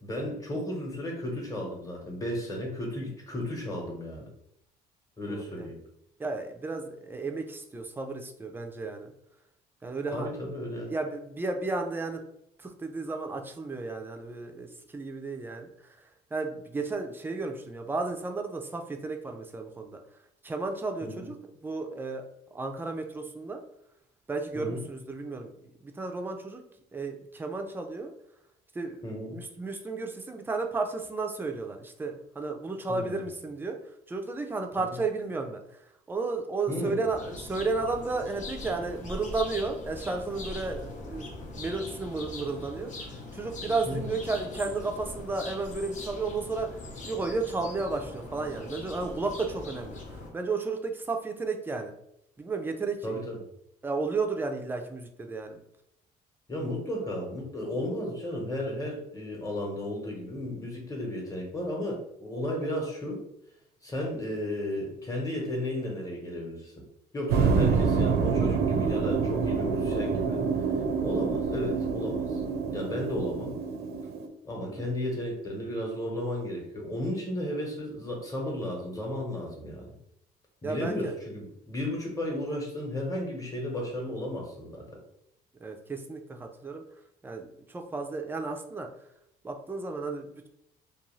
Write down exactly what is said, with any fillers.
Ben çok uzun süre kötü çaldım zaten. Beş sene kötü kötü çaldım yani. Öyle Doğru ya. söyleyeyim. Ya biraz emek istiyor, sabır istiyor bence yani. Yani öyle Tabii ha tabii öyle. ya bir bir anda yani tık dediği zaman açılmıyor yani. Yani böyle skill gibi değil yani. Yani geçen şeyi görmüştüm ya. Bazı insanlarda da saf yetenek var mesela bu konuda. Keman Hı çalıyor hı. çocuk. Bu e, Ankara metrosunda. Belki Hı hı. görmüşsünüzdür bilmiyorum. Bir tane roman çocuk e, keman çalıyor. İşte Hı hı. Müs- Müslüm Gürses'in bir tane parçasından söylüyorlar. İşte hani bunu Hı çalabilir misin diyor. Çocuk da diyor ki hani hı. parçayı bilmiyorum ben. Onu o Hı. söyleyen söyleyen adam da yani diyor ki yani mırıldanıyor. Yani şarkının böyle e, melodisini mır- mırıldanıyor. Çocuk biraz dinliyor kendi, kendi kafasında hemen böyle bir çalıyor. Ondan sonra bir koyuyor çalmaya başlıyor falan yani. Bence hani kulak da çok önemli. Bence o çocuktaki saf yetenek yani. Bilmiyorum yetenek Tabii tabii. ya oluyordur yani illaki müzikte de yani. Ya mutlaka, mutlaka olmaz canım. Her her e, alanda olduğu gibi müzikte de bir yetenek var ama olay biraz şu. Sen e, kendi yeteneğinle nereye gelebilirsin? Yoksa herkes yani o çocuk gibi ya da çok iyi bir müzisyen gibi olamaz. Evet, olamaz. Ya ben de olamam. Ama kendi yeteneklerini biraz zorlaman gerekiyor. Onun için de heves ve za- sabır lazım, zaman lazım yani. Ya ben Bilemiyorsun ge- çünkü bir buçuk ay uğraştığın herhangi bir şeyde başarılı olamazsın zaten. evet kesinlikle katılıyorum. Yani çok fazla yani aslında baktığın zaman hani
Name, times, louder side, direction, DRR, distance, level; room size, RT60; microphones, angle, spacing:
voice 1, 0.0-4.3 5.2-5.8 10.1-10.9 21.0-21.3 24.5-24.8 29.0-29.4 32.9-33.2 34.9-35.0 36.7-37.0 43.9-44.1 53.0-53.4 56.5-63.2 63.8-66.7 67.1-70.4 71.0-72.4 72.7-73.5 74.4-79.9 80.6-84.8, left 1 dB, 20° left, -1 dB, 1.0 m, -34 dB
voice 2, 5.3-5.7 6.2-9.1 9.8-10.3 10.7-12.2 12.6-20.0 20.4-21.4 21.6-22.2 22.5-23.6 24.3-25.5 25.8-26.6 26.9-28.1 28.7-33.8 34.1-35.8 36.1-51.9 52.4-53.2 53.8-55.6 74.6-74.9 80.6-81.1 85.6-86.8 87.2-88.9 89.4-90.5, right 3 dB, 10° right, 4 dB, 0.4 m, -33 dB
sound 1, 37.1-50.3, left 2 dB, 50° left, 0.7 m, -41 dB
sound 2, 67.3-74.3, right 5 dB, 75° right, 0.5 m, -27 dB
2.5 x 2.3 x 3.1 m, 0.76 s
cardioid pair, 110°, 17 cm